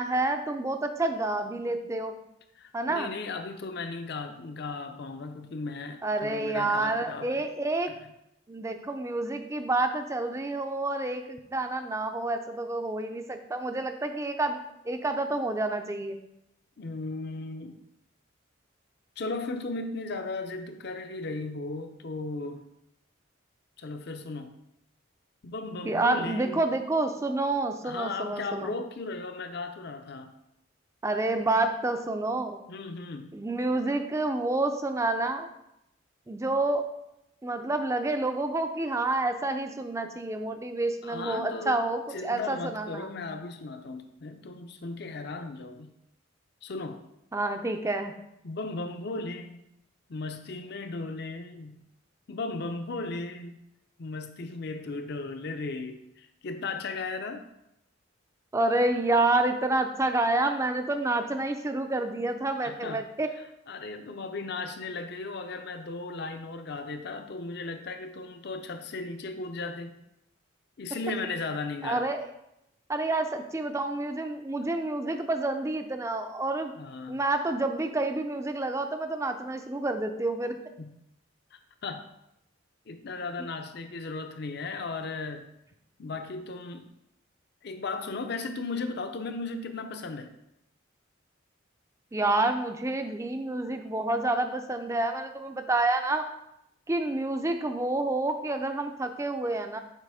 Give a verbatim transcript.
है, तुम बहुत अच्छा गा भी लेते हो, है ना। नहीं नहीं, अभी तो मैं नहीं गा गा पाऊंगा क्योंकि मैं अरे थोड़ा मेरा गला यार, ए, खराब एक है। देखो म्यूजिक की बात चल रही हो और एक गाना ना हो, ऐसा तो कोई हो ही नहीं सकता। मुझे लगता है कि एक आध एक आधा तो हो जाना चाहिए। हम्म, चलो फिर तुम इतनी ज्यादा जिद कर ही रही हो तो चलो फिर सुनो। बम बम यार भोले। देखो देखो, सुनो हाँ, सुनो आप सुनो क्या, आप सुनो। रोक क्यों रहे हो? मैं गा तो रहा था। अरे बात तो सुनो। हम्म हम्म। म्यूजिक वो सुनाना जो मतलब लगे लोगों को कि हाँ ऐसा ही सुनना चाहिए, मोटिवेशनल हो, हाँ तो अच्छा हो, कुछ चिंता ऐसा मत सुनाना। करो, मैं अभी सुनाता हूँ तुम्हें, तुम सुन के हैरान हो जाओगी। सुनो। हाँ ठीक है। बम बम भोले, मस्ती में डोले, बम बम भोले, मस्ती में तू डोल रे। कितना अच्छा गाया ना। अरे यार इतना अच्छा गाया, मैंने तो नाचना ही शुरू कर दिया था बैठे बैठे। अरे तुम अभी नाचने लग गई हो, अगर मैं दो लाइन और गा देता तो मुझे लगता है कि तुम तो छत से नीचे कूद जाते, इसलिए मैंने ज्यादा नहीं गाया। अरे अरे यार सच्ची बताऊं, म्यूजिक मुझे म्यूजिक पसंद ही इतना। और हाँ। मैं तो जब भी कहीं भी म्यूजिक लगा होता है, मैं तो नाचना शुरू कर देती हूँ फिर। इतना ज्यादा नाचने की जरूरत नहीं है। और बाकी तुम एक बात सुनो, वैसे तुम मुझे बताओ तुम्हें म्यूजिक कितना पसंद है? यार मुझे भी म्यूजिक बहुत ज्यादा पसंद है। मैंने तुम्हें बताया ना कि म्यूजिक वो हो कि अगर हम थके हुए हैं ना,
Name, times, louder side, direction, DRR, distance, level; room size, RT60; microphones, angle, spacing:
voice 1, 0.0-2.2 2.7-3.1 6.0-7.9 8.5-14.6 14.9-16.2 25.8-28.7 31.0-32.6 33.3-35.5 36.3-36.9 37.4-43.1 47.3-48.1 58.5-63.3 71.8-72.3 72.9-76.7 77.1-80.6 92.1-96.3 96.9-99.8, right 2 dB, 15° right, 7 dB, 0.4 m, -28 dB
voice 2, 2.5-7.5 7.9-8.1 16.8-17.8 19.2-22.6 23.8-24.6 25.4-26.7 27.8-30.3 32.7-33.3 41.0-41.8 42.1-45.9 46.6-47.0 48.4-49.6 50.1-51.8 52.3-53.6 54.0-57.5 62.6-63.0 63.3-70.0 70.8-72.1 76.8-77.2 80.8-81.0 81.5-82.1 82.9-85.5 86.0-86.9 87.6-90.3, left 3 dB, 55° left, 8 dB, 0.5 m, -36 dB
7.5 x 3.0 x 4.9 m, 0.84 s
head